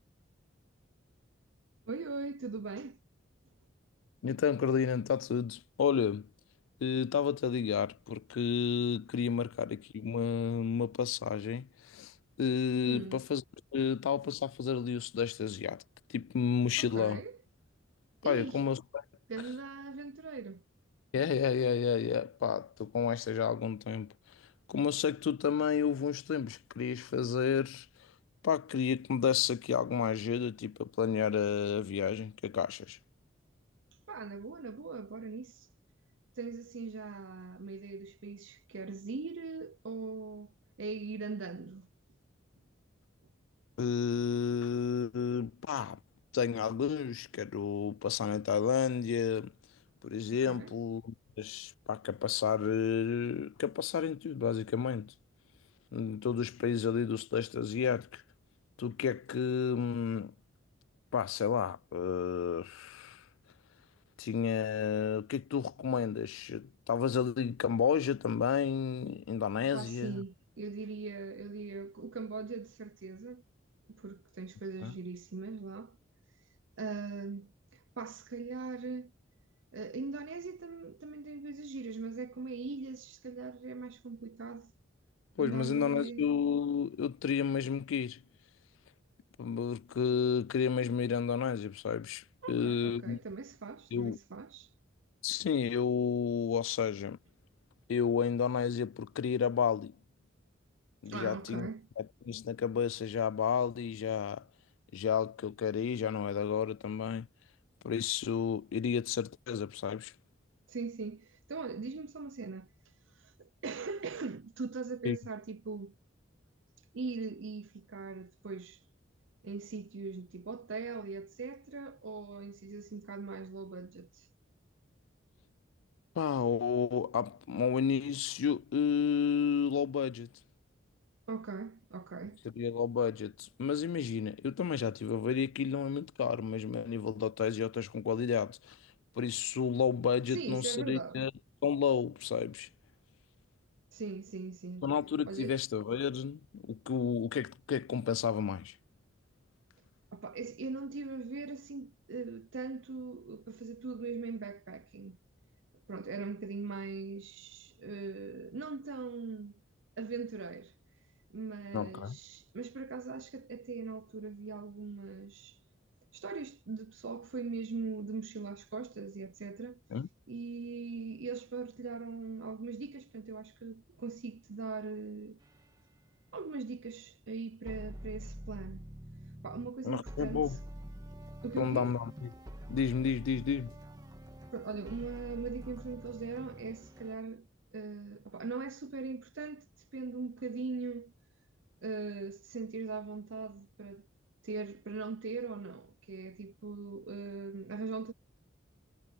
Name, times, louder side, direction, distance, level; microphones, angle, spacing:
voice 1, 1.9-3.0 9.4-9.5 12.9-13.2 16.8-17.4 18.2-18.7 19.3-20.6 34.1-35.7 36.4-40.5 40.8-41.9 50.5-50.7 69.6-73.4 73.9-76.0 76.8-79.1 79.7-84.7 85.4-86.2 92.4-94.7 101.1-101.9 110.7-112.7 113.1-115.9 116.9-118.8 119.4-124.3 131.3-132.4 140.3-141.2 143.9-144.9 145.3-145.6 150.1-155.2 155.9-159.6 160.0-160.7 161.3-165.6 166.1-169.8 170.3-175.4 176.3-178.8 179.4-180.5 181.4-181.9 184.5-187.5 187.7-189.7 189.9-191.1 191.8-194.1 194.4-198.1, right 4 dB, 80° right, 0.7 m, -40 dB
voice 2, 4.2-6.3 6.8-12.1 12.4-13.4 13.7-15.8 16.1-17.2 18.2-19.0 21.1-24.1 24.7-27.9 28.4-33.0 43.8-46.0 46.3-49.5 50.0-55.1 55.9-58.2 58.8-60.3 61.1-63.2 64.2-70.2 74.8-74.9 85.4-88.2 89.4-93.2 93.9-94.2 95.2-97.2 97.9-99.9 101.0-101.7 102.0-104.4 104.9-107.3 107.8-110.1 115.0-115.2 126.2-130.3 132.6-138.7 139.2-141.3 141.6-142.7 144.8-148.7 161.7-162.2 169.9-170.1 179.8-180.6 181.6-182.3 182.7-183.7, left 7 dB, 90° left, 0.3 m, -31 dB
sound 1, 175.4-175.6 177.7-179.7 180.1-187.2, equal, 20° right, 1.7 m, -46 dB
head